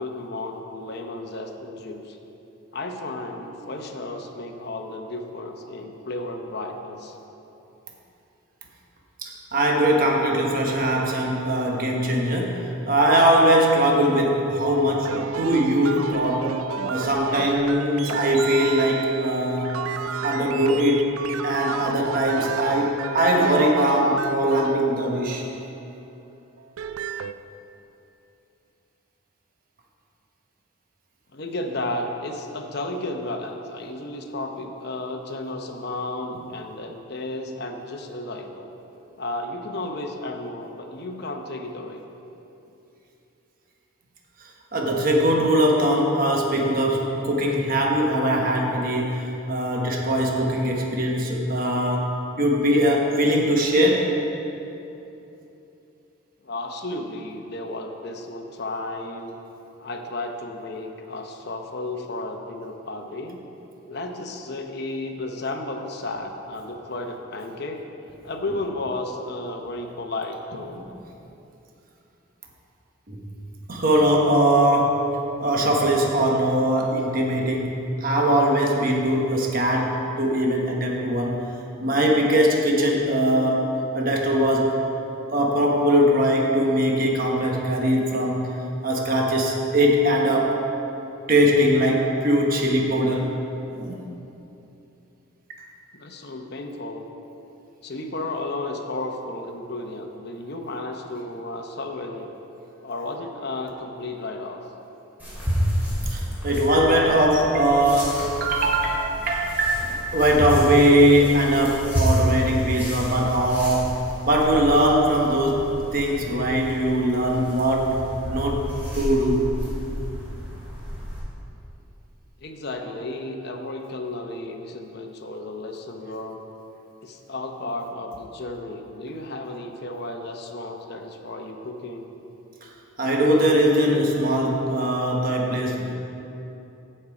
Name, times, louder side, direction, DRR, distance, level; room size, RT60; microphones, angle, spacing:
voice 1, 0.0-2.2 2.7-7.2 31.3-38.7 39.2-42.0 56.4-59.4 59.8-63.4 63.9-67.8 68.2-70.8 95.9-97.0 97.8-102.3 102.8-104.6 122.4-126.4 127.0-132.1, left 2 dB, 50° left, 3 dB, 0.8 m, -33 dB
voice 2, 9.2-16.6 16.8-19.8 20.2-21.1 21.4-25.4 44.7-54.1 73.1-73.2 73.7-75.1 75.4-81.4 81.8-83.7 83.9-84.8 85.3-90.5 91.3-93.4 93.7-94.0 95.5-95.6 106.1-114.0 114.3-119.5 132.6-132.7 133.0-136.0, right 1 dB, 45° right, 0 dB, 1.1 m, -21 dB
sound 1, 15.0-25.5 26.6-27.3, right 6 dB, 90° right, 0.4 m, -32 dB
sound 2, 105.2-121.2, equal, 10° right, 2.6 m, -30 dB
14.5 x 5.6 x 4.8 m, 2.9 s
head